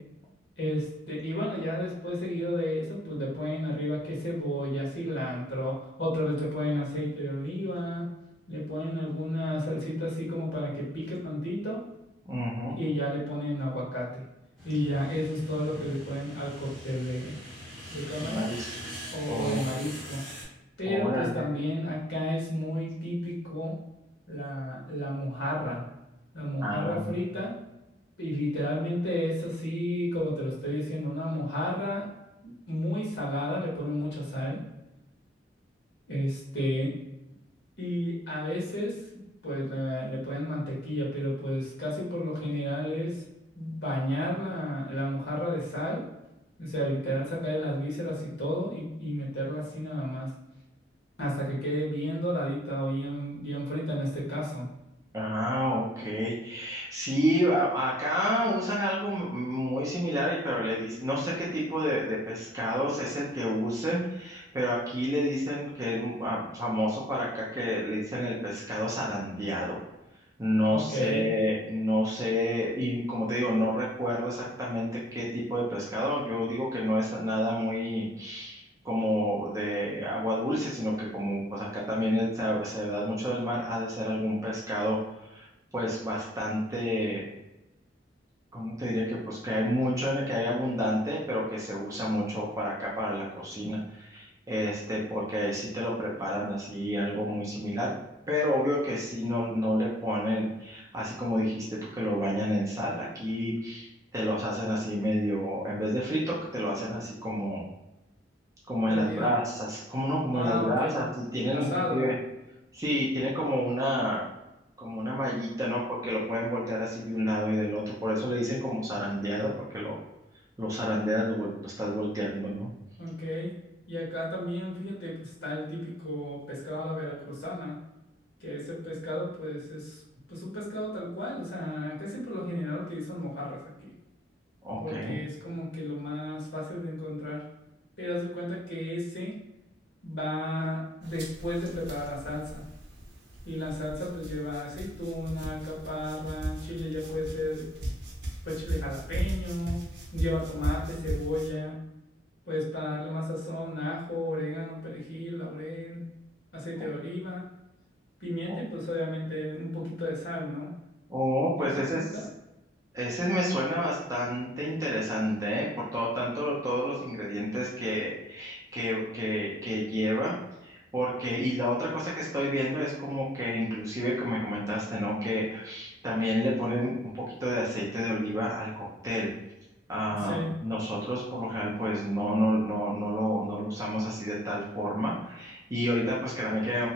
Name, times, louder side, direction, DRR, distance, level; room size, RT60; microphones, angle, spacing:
voice 1, 0.6-8.1 8.5-11.8 12.8-14.2 14.6-17.4 17.9-18.5 19.1-20.2 20.8-23.7 24.3-25.8 26.3-27.5 28.2-32.0 32.4-34.6 36.1-36.9 37.8-43.2 43.5-46.0 46.6-50.3 51.2-54.7 70.7-71.3 108.9-109.3 110.3-111.0 111.5-112.1 123.0-123.5 123.9-127.7 128.4-130.0 130.3-133.9 134.8-137.4 138.0-139.3 140.0-142.6 143.4-147.7 148.4-149.8 150.1-151.8 152.5-156.0 156.5-157.4 158.2-160.7 161.6-162.3 180.2-180.5, left 1 dB, 70° left, -4 dB, 1.2 m, -32 dB
voice 2, 12.3-12.8 18.2-18.6 19.3-19.6 20.9-21.4 26.6-27.1 55.1-69.8 70.4-85.0 85.3-85.5 85.7-87.3 88.5-98.0 98.3-101.7 101.9-103.9 104.1-107.6 108.7-112.1 112.7-114.2 114.8-120.0 120.6-122.7 134.6-135.2 158.5-158.6 161.1-162.0 162.9-170.3 170.6-176.9 177.4-179.3 179.9-186.9, equal, 20° right, -6 dB, 0.5 m, -29 dB
sound 1, 14.6-20.4, equal, 5° left, 1.1 m, -43 dB
sound 2, 141.0-151.5, right 1 dB, 65° right, 0.6 m, -37 dB
2.8 x 2.2 x 2.8 m, 0.93 s
head